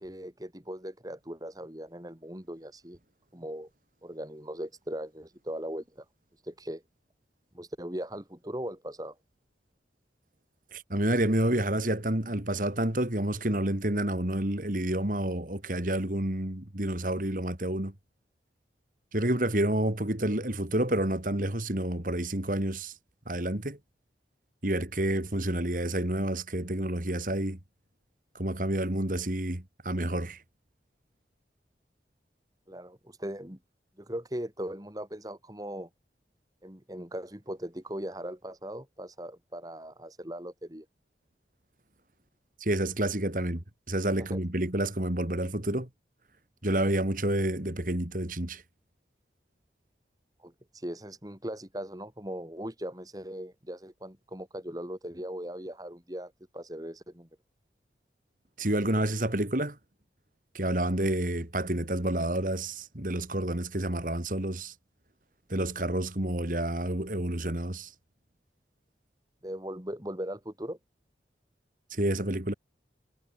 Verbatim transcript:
qué, qué tipos de criaturas habían en el mundo y así, como organismos extraños y toda la vuelta. ¿Usted qué? ¿Usted viaja al futuro o al pasado? A mí me daría miedo viajar hacia tan, al pasado tanto, digamos que no le entiendan a uno el, el idioma o, o que haya algún dinosaurio y lo mate a uno. Yo creo que prefiero un poquito el, el futuro, pero no tan lejos, sino por ahí cinco años adelante y ver qué funcionalidades hay nuevas, qué tecnologías hay, cómo ha cambiado el mundo así a mejor. Claro, usted, yo creo que todo el mundo ha pensado como en, en un caso hipotético viajar al pasado pasa- para hacer la lotería. Sí, esa es clásica también. Esa sale como en películas como en Volver al Futuro. Yo la veía mucho de, de pequeñito, de chinche. Ok, sí, ese es un clasicazo, ¿no? Como, uy, ya me sé, ya sé cuán- cómo cayó la lotería, voy a viajar un día antes para hacer ese número. ¿Sí vio alguna vez esa película? Que hablaban de patinetas voladoras, de los cordones que se amarraban solos, de los carros como ya evo- evolucionados. De volver, volver al futuro. Sí, esa película.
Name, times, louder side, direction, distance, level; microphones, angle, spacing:
voice 1, 0.0-3.0 3.3-3.7 4.0-6.0 6.4-6.8 7.5-9.2 32.7-33.6 34.0-35.9 36.6-40.9 44.3-44.4 50.4-57.3 69.4-70.8, equal, 20° right, 2.8 m, -39 dB
voice 2, 10.7-17.9 19.1-22.9 23.3-23.8 24.6-27.6 28.3-30.4 42.6-45.9 46.6-48.6 58.6-59.8 60.5-64.7 65.5-67.9 71.9-72.5, right 1 dB, 50° right, 2.6 m, -29 dB
head